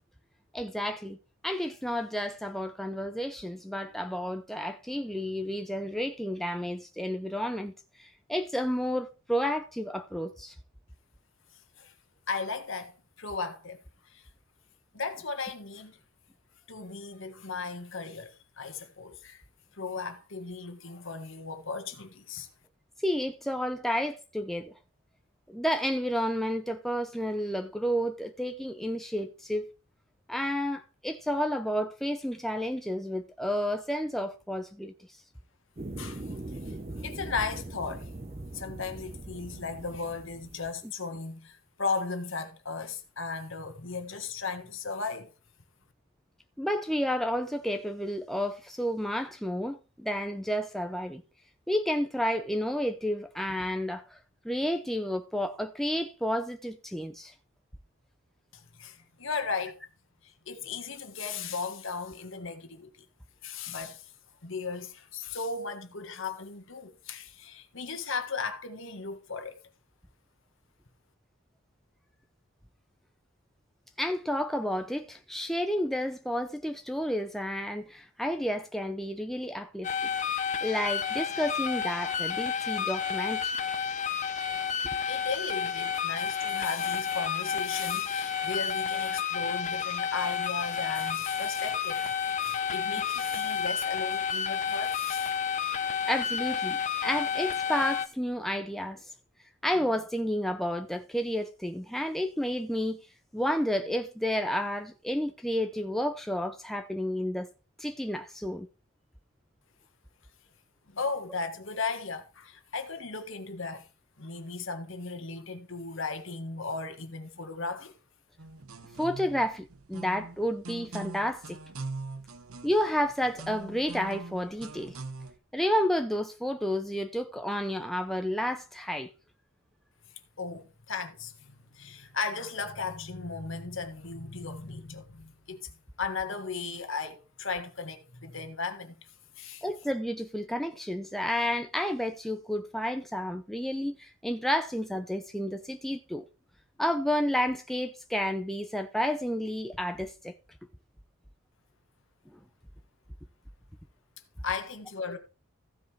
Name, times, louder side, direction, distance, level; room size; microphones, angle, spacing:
voice 1, 0.5-1.2 1.4-7.7 8.0-10.5 23.0-24.7 25.5-29.7 30.3-34.9 46.6-51.2 51.7-54.2 54.4-57.3 74.0-79.9 80.6-83.5 84.8-85.0 96.1-99.1 99.6-103.0 103.3-107.5 107.8-108.7 119.0-121.6 122.6-124.9 125.5-129.1 139.6-146.3 146.8-150.3 152.3-152.4, equal, ahead, 0.6 m, -31 dB
voice 2, 12.3-12.9 13.2-13.8 14.1-14.2 14.9-16.0 16.7-19.4 19.7-22.5 36.0-38.1 38.5-45.3 58.5-59.8 60.2-63.0 63.4-64.1 64.4-69.6 85.1-95.4 110.9-113.9 114.2-117.9 130.4-135.7 136.0-138.9 139.4-139.6 154.4-155.2, left 4 dB, 60° left, 1.6 m, -36 dB
sound 1, 35.8-40.8, right 2 dB, 30° right, 0.8 m, -41 dB
sound 2, 79.8-98.1, left 7 dB, 35° left, 0.8 m, -31 dB
sound 3, 118.4-125.4, right 3 dB, 75° right, 1.1 m, -42 dB
15.0 x 5.5 x 4.4 m
head